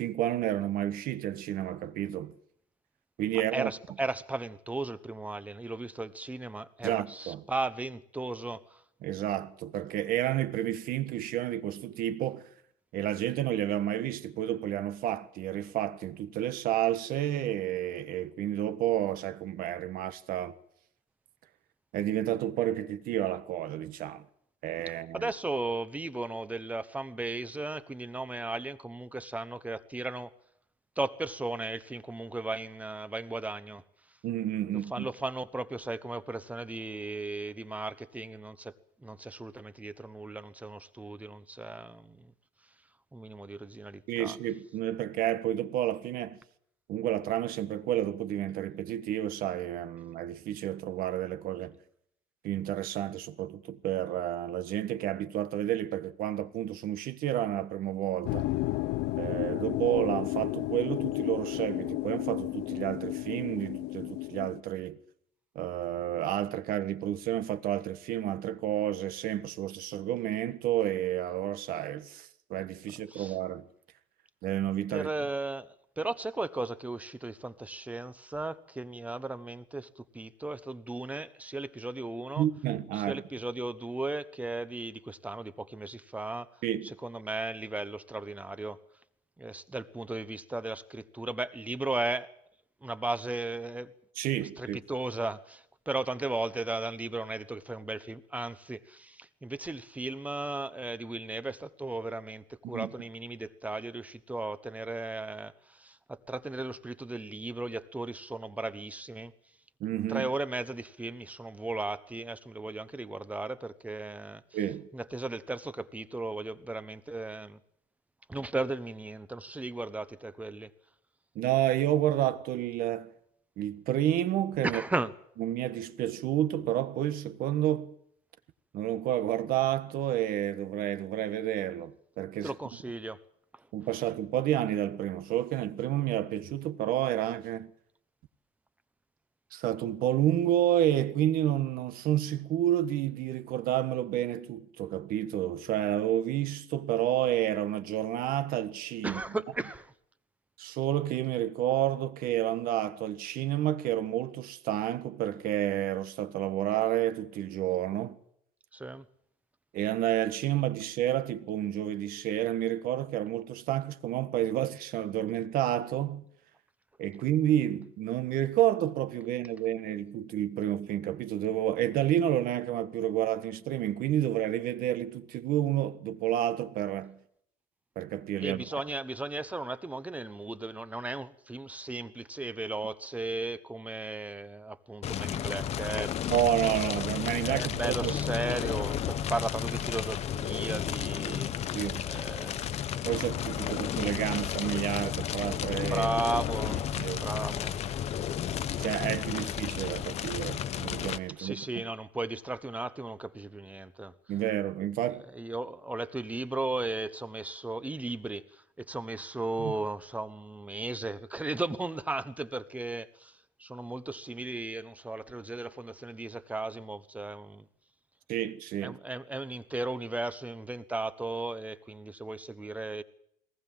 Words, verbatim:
fin qua non erano mai usciti al cinema, capito? Quindi Ma era, erano... sp- era spaventoso il primo Alien, io l'ho visto al cinema, era Esatto. spaventoso. Esatto, perché erano i primi film che uscivano di questo tipo e la gente non li aveva mai visti, poi dopo li hanno fatti e rifatti in tutte le salse e, e quindi dopo, sai com'è, è rimasta, è diventata un po' ripetitiva la cosa, diciamo. Eh, Adesso vivono del fan base, quindi il nome Alien comunque sanno che attirano tot persone e il film comunque va in, eh, va in guadagno. mm, Lo, mm, fan- mm. lo fanno proprio, sai, come operazione di, di marketing, non c'è non c'è assolutamente dietro nulla, non c'è uno studio, non c'è un, un minimo di Sì, originalità. sì, eh, perché poi dopo alla fine comunque la trama è sempre quella, dopo diventa ripetitivo, sai, ehm, è difficile trovare delle cose più interessanti, soprattutto per eh, la gente che è abituata a vederli, perché quando appunto sono usciti era la prima volta. Eh, dopo l'hanno fatto quello, tutti i loro seguiti, poi hanno fatto tutti gli altri film, di tutte- tutti gli altri eh, altre case di produzione, hanno fatto altri film, altre cose, sempre sullo stesso argomento e allora sai, è difficile trovare delle novità Per, di... eh, però c'è qualcosa che è uscito di fantascienza che mi ha veramente stupito, è stato Dune, sia l'episodio uno Ah, sia ecco, l'episodio due che è di, di quest'anno, di pochi mesi fa, sì, secondo me è un livello straordinario eh, s- dal punto di vista della scrittura. Beh, il libro è una base sì, sì, strepitosa, però tante volte da, da un libro non è detto che fai un bel film, anzi, invece il film eh, di Villeneuve è stato veramente curato nei minimi dettagli, è riuscito a tenere, a trattenere lo spirito del libro, gli attori sono bravissimi. Tre mhm, ore e mezza di film mi sono volati, adesso me li voglio anche riguardare perché sì. in attesa del terzo capitolo voglio veramente eh, non perdermi niente. Non so se li hai guardati te quelli. No, io ho guardato il, il primo che non, non mi è dispiaciuto, però poi il secondo non l'ho ancora guardato e dovrei, dovrei vederlo, perché Te lo consiglio. sono passati un po' di anni dal primo, solo che nel primo mi era piaciuto, però era anche stato un po' lungo e quindi non, non sono sicuro di, di ricordarmelo bene tutto, capito? Cioè l'avevo visto, però era una giornata al cinema. Solo che io mi ricordo che ero andato al cinema, che ero molto stanco perché ero stato a lavorare tutto il giorno Sì. e andai al cinema di sera, tipo un giovedì sera. Mi ricordo che ero molto stanco, siccome un paio di volte mi sono addormentato e quindi non mi ricordo proprio bene, bene il, tutto il primo film, capito? Devo- E da lì non l'ho neanche mai più riguardato in streaming, quindi dovrei rivederli tutti e due uno dopo l'altro per, per capirli E al meglio. bisogna, bisogna essere un attimo anche nel mood, non, non è un film semplice e veloce come appunto Men in Black, è, No, no, no, per Man in Black è è bello proprio... serio, parla tanto di filosofia, di... Sì. eh, Poi c'è tutto questo legame familiare tra altre... bravo, bravo. Cioè, è più difficile da capire, assolutamente. Sì, sì, no, non puoi distrarti un attimo, non capisci più niente. È vero, infatti... Eh, io ho letto il libro e ci ho messo i libri e ci ho messo, non so, un mese, credo abbondante, perché sono molto simili, non so, alla trilogia della Fondazione di Isaac Asimov, cioè un- Sì, è, sì. un è un- è un intero universo inventato e quindi se vuoi seguire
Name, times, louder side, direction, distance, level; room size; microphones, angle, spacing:
voice 1, 0.0-2.3 3.2-3.7 6.8-7.4 9.0-12.5 12.9-20.5 21.9-24.2 24.6-25.3 34.2-35.1 44.1-46.4 46.9-51.8 52.4-58.5 59.2-65.0 65.5-73.7 74.4-75.1 82.4-83.2 86.6-86.9 94.2-94.8 102.7-102.9 109.8-110.3 114.5-114.9 121.3-123.1 123.6-124.8 125.4-127.9 128.7-132.5 133.7-137.7 139.5-149.2 150.6-158.2 159.7-166.2 167.0-177.2 177.9-178.8 186.3-188.1 191.3-191.4 191.7-192.1 193.0-196.1 196.7-197.3 198.8-201.6 204.3-205.2 209.6-209.7 218.3-219.0, right 12 dB, 60° right, 1.6 m, -30 dB
voice 2, 3.5-8.8 25.1-30.3 31.0-33.8 34.9-38.7 39.0-42.3 43.1-44.4 73.1-73.4 74.9-82.5 82.9-86.5 86.8-88.8 89.4-92.3 92.8-93.9 94.6-109.3 110.1-114.4 114.9-117.6 118.3-120.7 124.6-125.1 132.4-133.2 149.0-149.9 158.7-159.0 178.4-186.1 187.4-191.8 192.0-192.7 195.9-196.8 197.2-197.8 199.4-199.5 201.4-204.1 205.3-217.7 218.8-223.0, right 2 dB, 10° right, 1.1 m, -36 dB
sound 1, 58.3-64.6, left 17 dB, 80° left, 0.8 m, -32 dB
Fire, 185.0-201.2, left 9 dB, 40° left, 1.0 m, -33 dB
23.0 x 19.0 x 7.5 m
cardioid pair, 160°, 17 cm